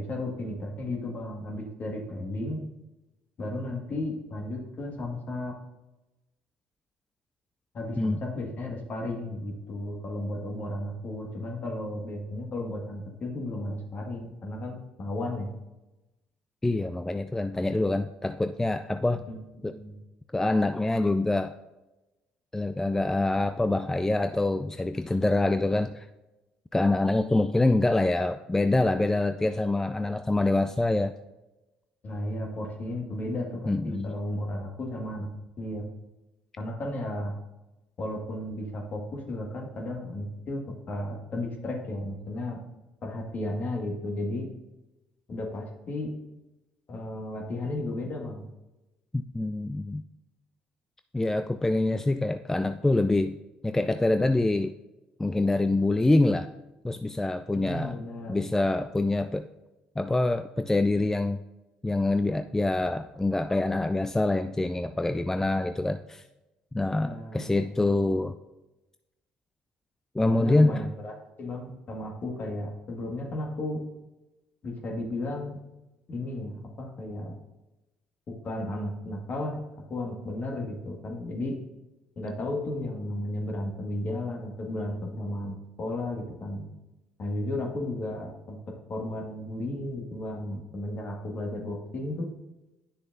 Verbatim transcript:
Bisa rutinitasnya gitu bang, habis dari pending baru nanti lanjut ke samsak. Habis Hmm. samsak biasanya ada sparring gitu kalau buat umuran aku. Cuman kalau biasanya kalau buat anak kecil tuh belum ada sparring karena kan lawan ya. Iya, makanya itu kan tanya dulu kan, takutnya apa ke, Mm-mm. ke anaknya juga agak apa bahaya atau bisa bikin cedera gitu kan. Ke anak-anaknya kemungkinan enggak lah ya. Beda lah, beda latihan sama anak-anak sama dewasa ya. Nah ya porsinya itu beda tuh pasti Mm-mm. kalau umuran aku sama anak kecil. Karena kan ya walaupun bisa fokus juga kan kadang anak kecil suka terdistract ya, maksudnya perhatiannya gitu. Jadi udah pasti eh, latihannya juga beda bang. Hmm. Ya aku pengennya sih kayak ke anak tuh lebih ya kayak kata dia tadi menghindarin bullying lah. Terus bisa punya Nah benar. bisa punya pe- apa percaya diri yang yang lebih ya enggak kayak anak-anak biasa lah yang cengeng apa kayak gimana gitu kan. Nah, ke Benar. situ. Soalnya Kemudian lumayan berat sih bang sama aku kayak sebelumnya kan aku bisa dibilang ini ya apa kayak bukan anak nakal lah, aku anak bener gitu kan. Jadi nggak tahu tuh yang namanya berantem di jalan atau berantem sama anak sekolah gitu kan. Nah jujur aku juga sempet korban bullying gitu bang. Semenjak aku belajar boxing tuh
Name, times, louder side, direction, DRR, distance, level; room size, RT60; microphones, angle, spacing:
voice 1, 0.0-2.6 3.4-5.5 7.7-15.5 19.1-20.0 32.0-35.3 35.6-35.9 36.6-37.3 38.0-40.6 40.9-42.6 43.0-44.5 45.3-46.1 46.9-48.4 57.6-58.5 67.0-67.7 70.3-71.1 71.4-73.8 74.6-75.6 76.1-77.3 78.4-79.6 79.9-81.5 82.2-86.7 87.2-88.6 88.9-92.3, left 1 dB, 45° left, 0 dB, 1.8 m, -34 dB
voice 2, 16.6-19.2 19.6-19.7 20.3-21.5 22.5-26.1 26.7-31.1 33.7-34.1 49.1-50.0 51.1-53.4 53.6-54.7 55.2-56.5 56.8-58.0 58.3-59.5 60.0-61.4 61.8-66.2 66.7-68.4 70.2-70.9, left 2 dB, 10° left, 9 dB, 0.3 m, -25 dB
10.0 x 6.5 x 2.6 m, 1.0 s
hypercardioid pair, 55°, 4 cm